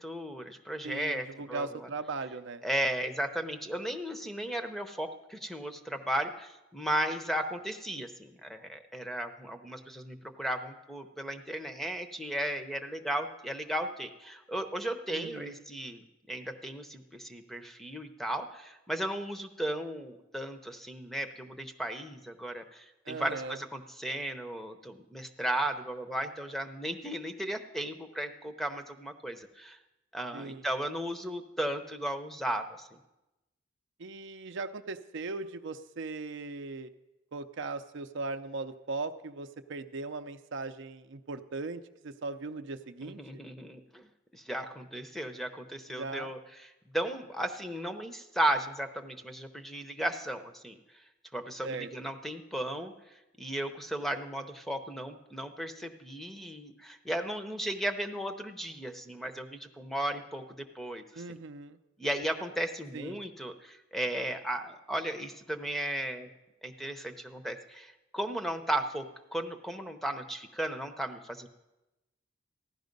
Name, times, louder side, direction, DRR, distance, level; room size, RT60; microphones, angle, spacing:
voice 1, 0.0-1.9 2.6-29.8 30.1-33.0 43.0-44.1 44.3-46.4 46.9-50.8 51.3-52.9 53.4-61.0 62.0-66.3 66.6-71.5, right 1 dB, ahead, 7 dB, 0.7 m, -35 dB
voice 2, 0.8-2.6 15.1-15.6 23.0-23.6 30.3-30.7 34.0-36.9 37.3-43.4 45.9-46.3 51.6-51.9 61.1-61.8 62.9-63.2, right 3 dB, 65° right, 8 dB, 0.6 m, -39 dB
15.0 x 11.5 x 5.3 m, 0.99 s
head